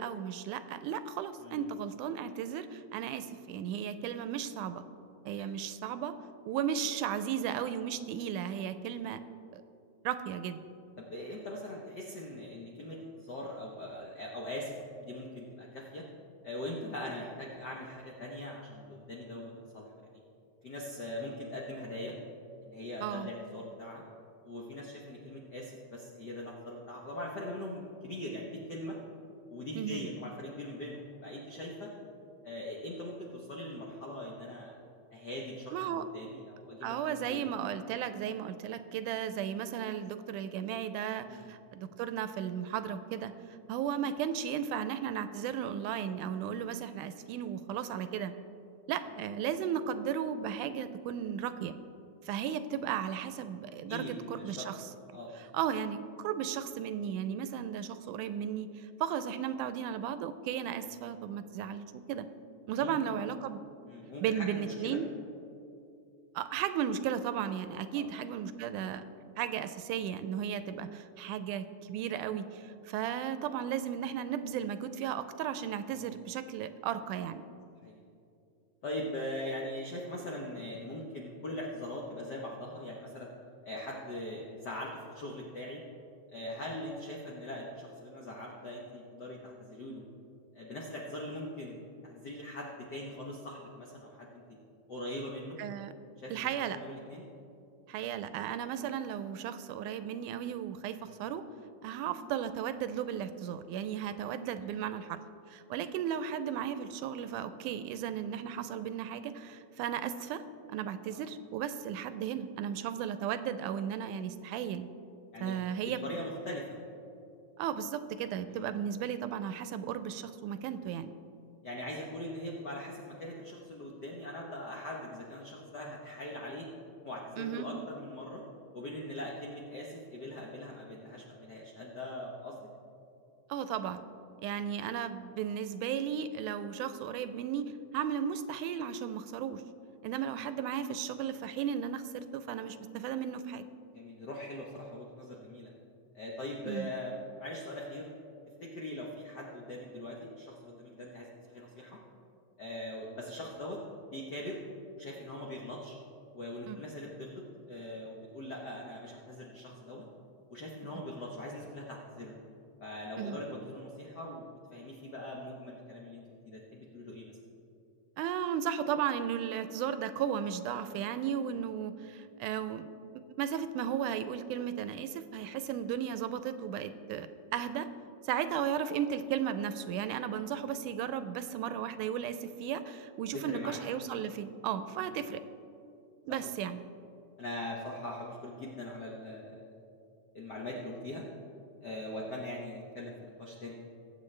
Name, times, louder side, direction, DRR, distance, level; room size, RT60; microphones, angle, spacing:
voice 1, 0.0-4.8 5.3-6.1 6.5-9.2 9.5-9.6 10.0-10.6 23.0-23.3 29.8-30.1 35.7-36.0 36.8-43.3 43.7-48.3 48.9-51.7 52.3-54.8 55.5-62.3 62.7-63.6 64.2-65.1 66.4-69.0 69.4-77.4 95.6-95.9 96.3-96.8 97.9-101.4 101.8-105.2 105.5-110.4 110.7-114.9 115.4-116.0 117.6-121.1 127.4-127.7 133.5-134.0 134.4-139.6 140.0-143.7 146.6-146.9 156.7-156.8 163.2-163.4 168.2-177.3 177.5-177.9 178.2-185.4 186.3-186.8, right 9 dB, 85° right, 12 dB, 2.1 m, -35 dB
voice 2, 11.0-16.0 16.4-20.2 20.6-22.1 22.6-24.0 24.4-29.0 29.5-31.9 32.4-34.8 35.1-37.4 41.3-41.4 53.9-54.7 55.1-55.5 60.9-61.0 62.8-63.2 63.9-65.0 67.9-68.1 75.9-76.1 77.8-78.0 78.8-83.3 83.6-85.8 86.3-90.0 90.5-94.4 94.9-95.6 96.2-97.3 101.0-101.2 111.1-111.2 115.3-115.6 115.8-116.7 118.5-118.7 121.6-126.7 127.0-128.4 128.7-132.7 143.9-145.7 146.1-148.1 148.6-152.0 152.6-153.8 154.1-154.6 155.0-156.0 156.3-160.0 160.5-162.4 162.8-167.4 183.3-183.8 186.3-186.4 187.4-189.6 190.3-191.3 191.8-193.8, left 1 dB, 80° left, -2 dB, 0.9 m, -41 dB
21.0 x 8.1 x 3.3 m, 2.6 s
omnidirectional pair, 3.5 m